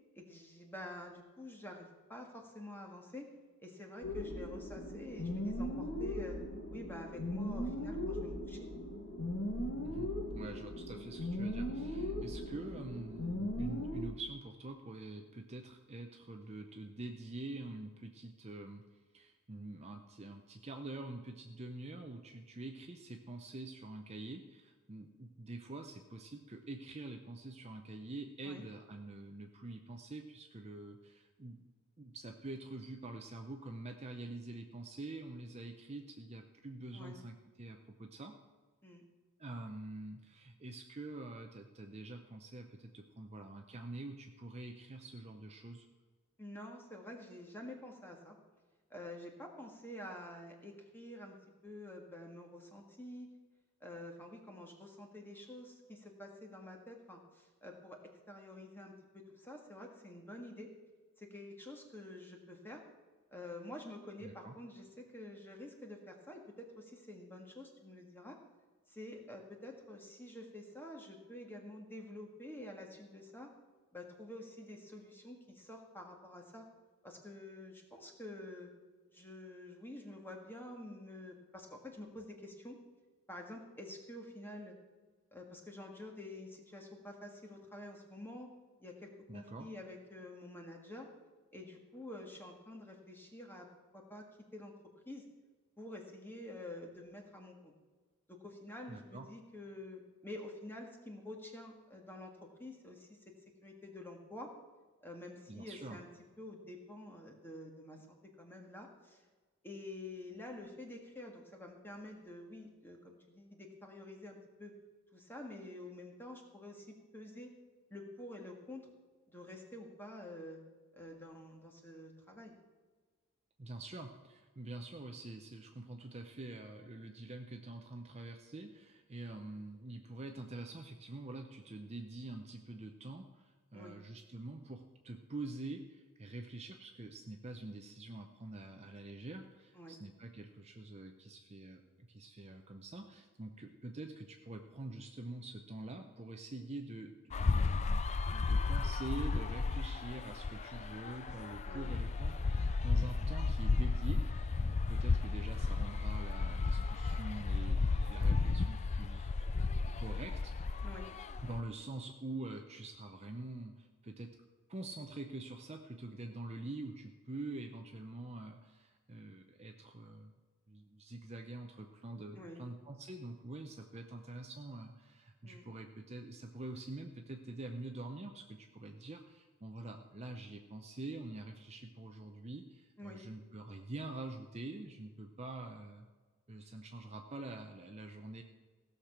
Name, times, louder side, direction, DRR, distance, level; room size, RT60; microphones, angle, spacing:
voice 1, 0.1-3.3 3.6-6.4 6.7-8.7 28.4-28.6 36.9-37.2 38.8-39.0 46.4-48.4 48.9-51.4 51.6-53.3 53.8-58.0 58.3-60.7 61.2-62.8 63.3-68.4 68.9-73.5 73.9-76.6 77.0-78.7 79.1-82.8 83.3-84.7 85.3-88.5 88.8-91.1 91.5-93.7 93.9-94.3 94.5-94.7 95.0-95.2 95.8-97.7 98.3-103.2 103.6-104.5 105.0-106.1 106.4-109.2 109.6-114.7 115.1-117.5 117.9-118.9 119.3-120.6 120.9-122.5 133.7-134.0 139.7-139.9 151.6-151.9 160.8-161.1 172.3-172.6 175.4-175.6 183.0-183.2, left 1 dB, 10° left, 2 dB, 1.6 m, -49 dB
sound 1, 4.0-14.0, left 1 dB, 55° left, 1.9 m, -38 dB
voice 2, 9.8-18.8 19.1-31.6 32.0-38.4 39.4-45.9 64.2-64.6 89.3-89.7 98.9-99.3 105.5-106.0 123.6-148.0 148.3-159.3 160.0-160.5 161.4-164.3 164.7-170.3 170.7-186.1 186.5-188.4, right 2 dB, 30° right, 4 dB, 0.7 m, -46 dB
sound 2, 147.3-161.6, left 3 dB, 30° left, 0.3 m, -33 dB
16.5 x 6.6 x 5.9 m, 1.4 s
head